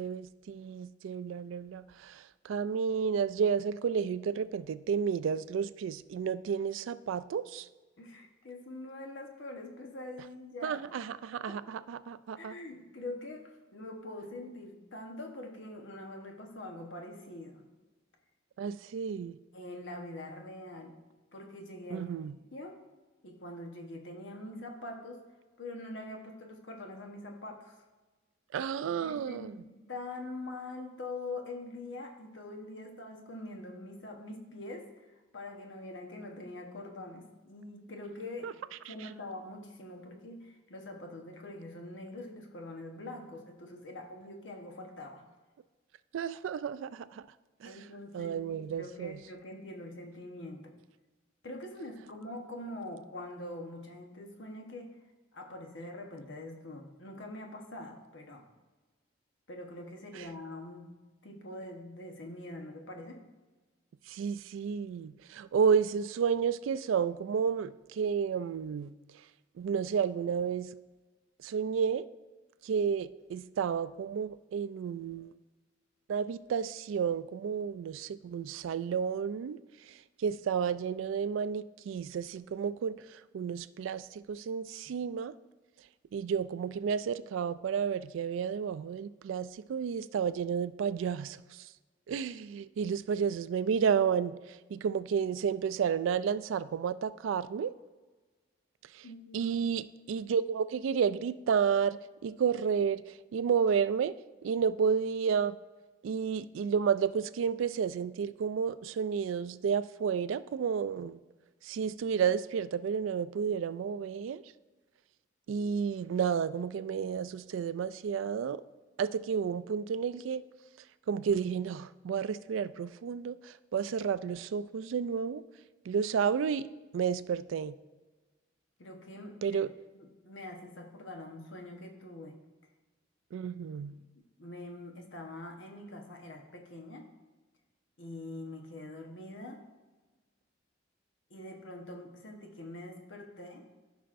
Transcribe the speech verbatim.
vestiste, bla, bla, bla. Caminas, llegas al colegio y de repente te miras los pies y no tienes zapatos. Es una de las peores pesadillas. Creo que lo puedo sentir tanto porque una vez me pasó algo parecido Así. en la vida real, porque llegué al Ujú. colegio y cuando llegué tenía mis zapatos, pero no le había puesto los cordones a mis zapatos. Me ¡Ah! sentí tan mal todo el día y todo el día estaba escondiendo mis, a- mis pies para que no vieran que no tenía cordones. Y creo que se notaba muchísimo porque los zapatos del colegio son negros y los cordones blancos, entonces era obvio que algo faltaba. Entonces, Ay, muy sí, creo que, gracioso. creo que entiendo el sentimiento. Creo que eso no es como, como cuando mucha gente sueña que aparece de repente desnudo. Nunca me ha pasado, pero pero creo que sería un tipo de, de ese miedo, ¿no te parece? Sí, sí. O esos sueños que son como que, mm, no sé, alguna vez soñé que estaba como en un- una habitación, como, no sé, como un salón que estaba lleno de maniquís, así como con unos plásticos encima. Y yo como que me acercaba para ver qué había debajo del plástico y estaba lleno de payasos. Y los payasos me miraban y como que se empezaron a lanzar como a atacarme. No. Y, y yo como que quería gritar y correr y moverme y no podía. Y, y lo más loco es que empecé a sentir como sonidos de afuera, como si estuviera despierta pero no me pudiera mover. Y nada, como que me asusté demasiado hasta que hubo un punto en el que como que dije, no, voy a respirar profundo, voy a cerrar los ojos de nuevo, los abro y me desperté. Creo que, Pero, creo que me haces acordar a un sueño que tuve. ujú, Me, estaba en mi casa, era pequeña, y me quedé dormida y de pronto sentí que me desperté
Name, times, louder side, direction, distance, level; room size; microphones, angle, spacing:
voice 1, 0.0-7.7 10.6-12.5 18.6-19.4 21.9-22.3 28.5-29.5 38.4-38.5 46.1-47.2 47.6-47.8 48.1-49.2 60.2-60.3 64.1-68.9 69.6-70.7 71.4-72.1 72.6-75.3 76.1-79.6 80.2-85.3 86.1-91.4 92.1-94.4 94.7-97.7 98.9-99.0 99.3-103.0 103.3-104.1 104.4-105.6 106.0-111.2 111.6-114.4 115.5-118.6 119.0-120.4 121.1-125.4 125.9-126.7 126.9-127.7 129.4-129.7 133.3-133.9, right 7 dB, 85° right, 0.3 m, -31 dB
voice 2, 8.0-10.8 11.5-11.6 12.4-17.6 19.5-21.0 21.3-22.1 22.5-22.7 23.2-25.2 25.6-27.8 28.8-35.1 35.3-38.6 38.9-45.2 47.6-50.7 51.4-55.0 55.3-58.5 59.5-60.9 61.2-63.2 99.0-99.5 128.8-129.6 129.9-132.4 134.4-137.1 138.0-139.6 141.3-143.6, left 2 dB, 70° left, 1.1 m, -44 dB
14.0 x 5.6 x 2.5 m
head